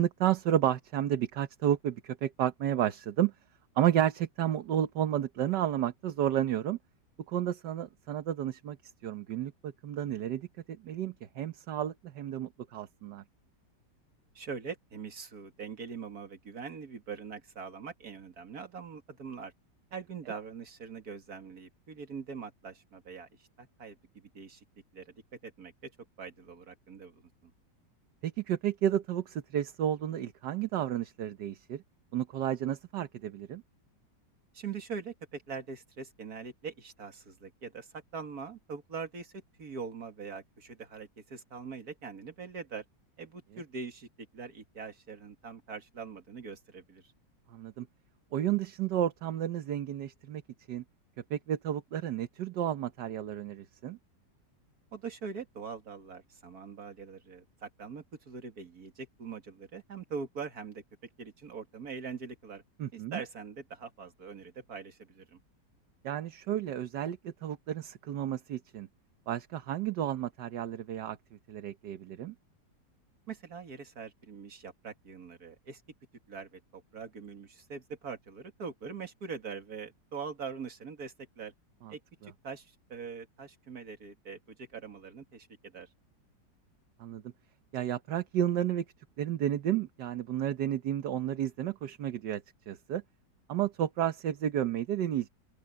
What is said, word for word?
Aldıktan sonra bahçemde birkaç tavuk ve bir köpek bakmaya başladım ama gerçekten mutlu olup olmadıklarını anlamakta zorlanıyorum. Bu konuda sana, sana da danışmak istiyorum. Günlük bakımda nelere dikkat etmeliyim ki hem sağlıklı hem de mutlu kalsınlar? Şöyle, temiz su, dengeli mama ve güvenli bir barınak sağlamak en önemli adım, adımlar. Her gün Evet. davranışlarını gözlemleyip tüylerinde matlaşma veya iştah kaybı gibi değişikliklere dikkat etmek de çok faydalı olur, hakkında bulunsun. Peki köpek ya da tavuk stresli olduğunda ilk hangi davranışları değişir? Bunu kolayca nasıl fark edebilirim? Şimdi şöyle, köpeklerde stres genellikle iştahsızlık ya da saklanma, tavuklarda ise tüy yolma veya köşede hareketsiz kalma ile kendini belli eder. E bu Peki, tür değişiklikler ihtiyaçlarının tam karşılanmadığını gösterebilir. anladım. Oyun dışında ortamlarını zenginleştirmek için köpek ve tavuklara ne tür doğal materyaller önerirsin? O da şöyle, doğal dallar, saman balyaları, saklanma kutuları ve yiyecek bulmacaları hem tavuklar hem de köpekler için ortamı eğlenceli kılar. Hı hı. İstersen de daha fazla öneri de paylaşabilirim. Yani şöyle, özellikle tavukların sıkılmaması için başka hangi doğal materyalleri veya aktiviteleri ekleyebilirim? Mesela yere serpilmiş yaprak yığınları, eski kütükler ve toprağa gömülmüş sebze parçaları tavukları meşgul eder ve doğal davranışlarını destekler. E Mantıklı. küçük taş, e, taş kümeleri de böcek aramalarını teşvik eder. Anladım. Ya, yaprak yığınlarını ve kütüklerini denedim. Yani, bunları denediğimde onları izlemek hoşuma gidiyor açıkçası. Ama toprağa sebze gömmeyi de deneyeceğim.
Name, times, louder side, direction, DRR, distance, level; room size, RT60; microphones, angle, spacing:
voice 1, 0.0-3.3 3.8-6.8 7.3-8.8 9.0-10.5 10.8-13.2 28.2-31.8 32.1-33.6 47.5-47.9 48.3-50.4 50.7-50.8 51.3-54.0 62.8-63.2 66.0-68.9 69.3-71.2 71.5-72.3 81.8-81.9 87.0-87.2 87.7-88.8 89.2-93.0 93.5-95.3, right 11 dB, 70° right, 1.6 m, -31 dB
voice 2, 14.3-19.5 19.9-24.6 24.9-25.9 26.2-27.5 34.5-42.8 43.2-47.1 54.9-60.8 61.2-62.6 62.9-65.4 73.3-75.8 76.3-81.5 81.9-85.9, right 5 dB, 55° right, 2.6 m, -43 dB
open air
omnidirectional pair, 2.0 m